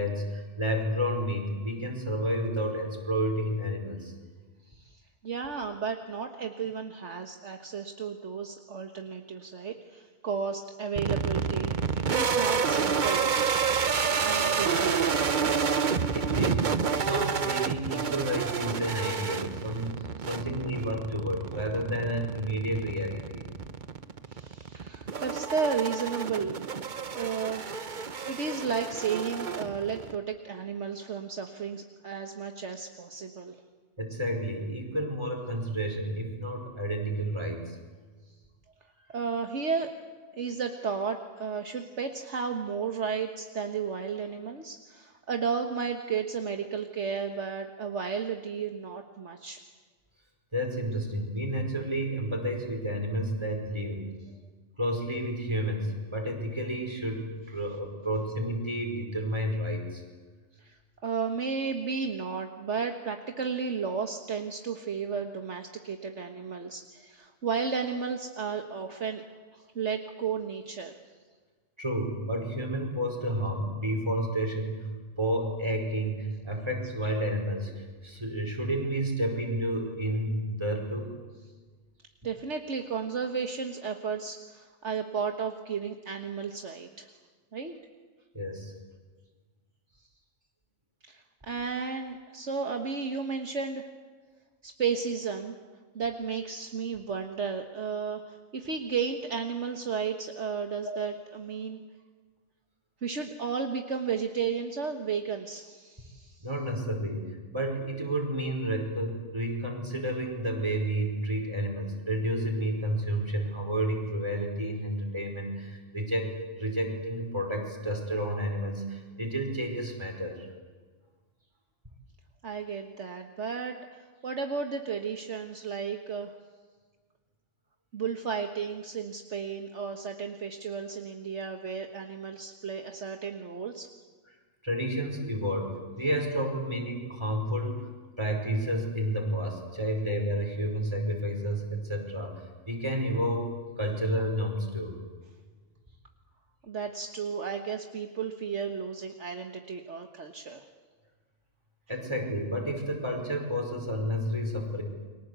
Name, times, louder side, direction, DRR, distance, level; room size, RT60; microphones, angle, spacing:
voice 1, 0.0-4.1 16.1-23.5 34.0-37.8 50.5-54.1 54.8-60.0 71.8-81.1 88.3-88.7 106.4-120.5 134.6-137.9 138.2-142.3 142.7-145.0 151.9-154.8, equal, 20° right, 2 dB, 5.3 m, -31 dB
voice 2, 5.2-13.2 14.2-15.1 15.4-15.6 24.3-26.6 27.1-27.7 28.3-33.6 39.1-39.9 40.4-49.6 60.6-69.2 69.5-71.0 82.2-87.1 87.5-87.8 91.1-93.8 94.6-95.5 96.0-101.8 103.0-106.4 122.4-126.3 127.9-133.9 146.6-150.7, right 6 dB, 65° right, 5 dB, 1.8 m, -33 dB
sound 1, 11.0-30.2, right 6 dB, 40° right, 1.0 m, -29 dB
30.0 x 23.5 x 8.2 m, 1.4 s
omnidirectional pair, 1.3 m